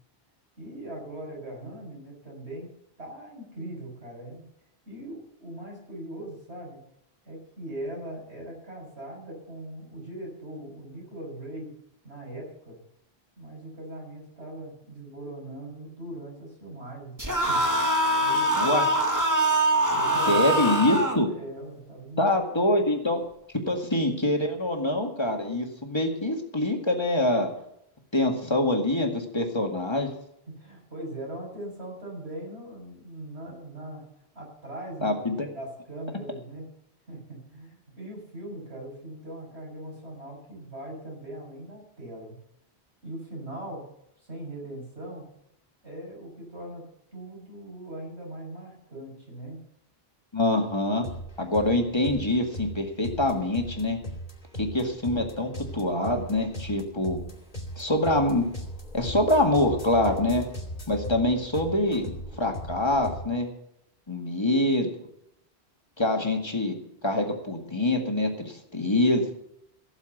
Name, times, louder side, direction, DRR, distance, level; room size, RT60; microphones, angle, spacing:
voice 1, 0.6-2.7 3.0-4.5 4.9-6.8 7.2-11.7 12.0-12.8 13.4-17.7 18.2-18.8 19.9-20.4 20.7-22.3 30.5-34.0 34.3-36.7 37.1-42.4 43.0-43.9 44.2-45.3 45.8-46.9 47.1-49.6, right 1 dB, 85° right, -2 dB, 6.5 m, -40 dB
sound 1, 17.2-21.2, right 1 dB, 15° right, 1.7 m, -23 dB
voice 2, 18.6-18.9 20.3-21.3 22.2-23.2 23.7-27.5 28.1-30.1 35.0-35.5 50.3-51.0 51.4-54.0 54.6-57.2 57.8-58.5 58.9-60.4 60.9-62.1 62.4-63.5 64.1-64.9 66.0-66.7 67.0-69.3, left 1 dB, 25° left, 3 dB, 2.1 m, -25 dB
sound 2, 51.0-63.3, equal, 50° left, 2.7 m, -38 dB
16.5 x 7.3 x 8.0 m, 0.78 s
omnidirectional pair, 1.1 m